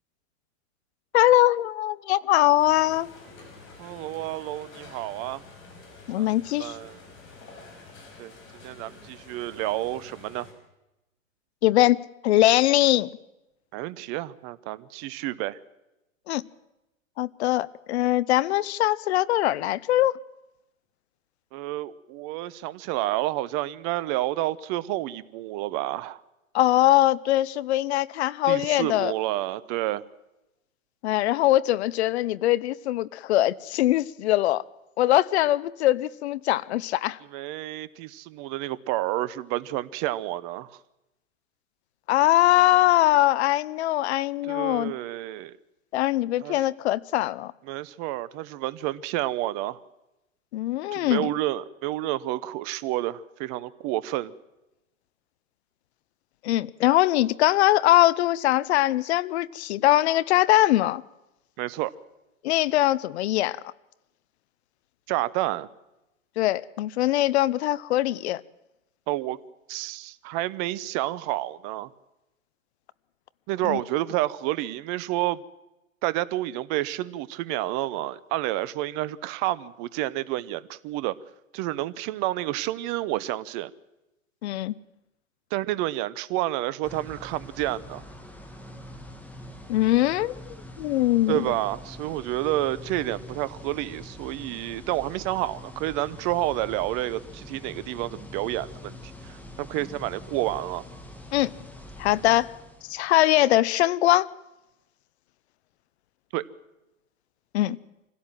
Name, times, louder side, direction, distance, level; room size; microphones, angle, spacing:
voice 1, 1.1-3.1 6.1-6.7 11.6-13.1 16.3-16.4 17.2-20.2 26.5-29.1 31.0-34.6 35.0-37.2 42.1-44.9 45.9-47.5 50.5-51.3 56.4-61.0 62.4-63.6 66.4-68.4 73.6-73.8 84.4-84.7 89.7-91.5 101.3-101.5 102.0-102.5 102.9-104.3 107.5-107.8, left 15 dB, 50° left, 0.8 m, -22 dB
sound 1, 2.6-10.5, left 3 dB, 30° left, 6.2 m, -48 dB
voice 2, 3.8-5.4 6.2-6.3 6.6-7.0 8.2-10.5 13.7-15.6 21.5-26.2 28.5-30.0 37.3-40.7 44.4-45.6 46.4-46.6 47.7-49.8 50.9-54.3 61.6-61.9 65.1-65.7 69.1-69.4 69.7-71.9 73.5-75.4 76.0-81.1 81.5-83.7 85.5-88.0 91.3-100.8 106.3-106.4, right 16 dB, 35° right, 0.8 m, -29 dB
sound 2, 86.8-103.2, left 1 dB, 5° left, 2.1 m, -44 dB
25.0 x 16.5 x 7.6 m
hypercardioid pair, 115°, 41 cm